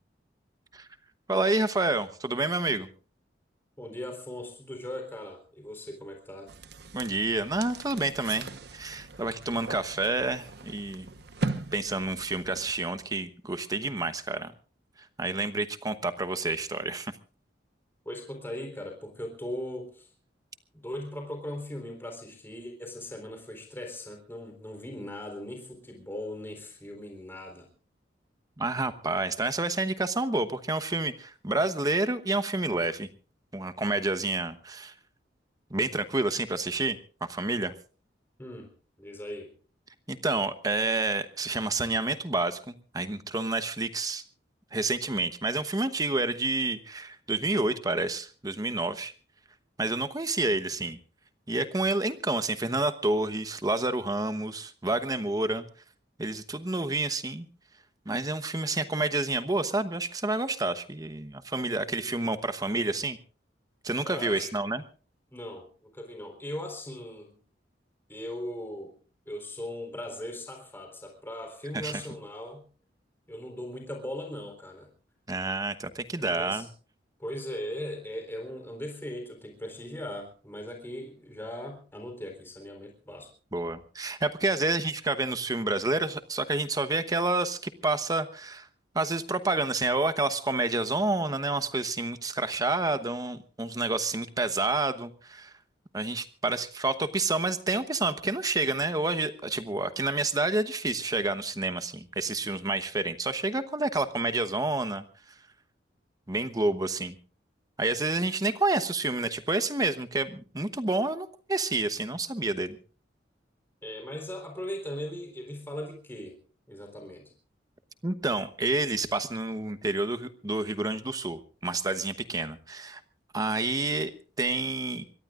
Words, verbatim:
Fala aí, Rafael. Tudo bem, meu amigo? Bom dia, Afonso. Tudo jóia, cara? E você, como é que tá? Bom dia. Não, tudo bem também. Tava aqui tomando café e pensando num filme que assisti ontem que gostei demais, cara. Aí lembrei de contar pra você a história. Pois conta aí, cara, porque eu tô doido pra procurar um filminho pra assistir. Essa semana foi estressante, não, não vi nada, nem futebol, nem filme, nada. Mas, rapaz, então essa vai ser uma indicação boa, porque é um filme brasileiro e é um filme leve. Uma comédiazinha bem tranquila, assim, pra assistir com a família. Hum, diz aí. Então, é, se chama Saneamento Básico. Aí entrou no Netflix recentemente. Mas é um filme antigo, era de dois mil e oito, parece. dois mil e nove. Mas eu não conhecia ele, assim. E é com ele em cão, assim. Fernanda Torres, Lázaro Ramos, Wagner Moura. Eles tudo novinho, assim. Mas é um filme, assim, a comédiazinha boa, sabe? Eu acho que você vai gostar. Acho que a família, aquele filmão pra família, assim. Você nunca viu esse, Cara, não, né? não, nunca vi não. Eu, assim, eu, eu sou um brasileiro safado, sabe? Pra filme nacional, eu não dou muita bola não, cara. Ah, então tem que dar. Mas, pois é, é, é um, é um defeito, tem que prestigiar. Mas aqui já anotei aqui, saneamento básico. Boa. É porque às vezes a gente fica vendo os filmes brasileiros, só que a gente só vê aquelas que passa, às vezes, propaganda, assim, ou aquelas comédias zona, né? Umas coisas assim muito escrachadas, um- uns negócios assim muito pesados. A gente parece que falta opção, mas tem opção, é porque não chega, né? Hoje, tipo, aqui na minha cidade é difícil chegar no cinema, assim, esses filmes mais diferentes. Só chega quando é aquela comédia zona, bem Globo, assim. Aí às vezes a gente nem conhece os filmes, né? Tipo esse mesmo, que é muito bom, eu não conhecia, assim, não sabia dele. É, mas a- aproveitando, ele, ele fala de quê, exatamente? Então, ele se passa no interior do, Rio- do Rio Grande do Sul, uma cidadezinha pequena. Aí tem.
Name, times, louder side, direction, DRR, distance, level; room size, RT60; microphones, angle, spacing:
voice 1, 1.3-2.9 6.9-8.5 8.7-11.1 11.7-14.5 15.2-17.1 28.6-33.1 33.5-34.9 35.7-37.7 40.1-44.2 44.7-49.1 49.8-51.0 51.5-55.6 56.2-57.5 58.1-63.2 63.8-64.8 71.7-71.9 75.3-76.7 83.5-88.7 88.9-95.5 95.9-105.0 106.3-107.2 107.8-112.8 118.0-123.0 123.3-124.1 124.4-125.0, right 2 dB, 20° right, 11 dB, 1.0 m, -29 dB
voice 2, 3.8-6.5 18.1-20.1 20.8-27.7 38.4-38.7 39.0-39.5 61.8-62.3 64.0-64.5 65.3-67.3 68.1-68.9 69.3-72.6 73.3-74.9 76.1-76.7 77.2-83.3 113.8-116.4 116.7-117.3, left 1 dB, 10° left, 2 dB, 4.0 m, -39 dB
sound 1, 6.5-13.1, right 3 dB, 60° right, 1.2 m, -39 dB
24.0 x 21.5 x 2.5 m, 0.39 s
head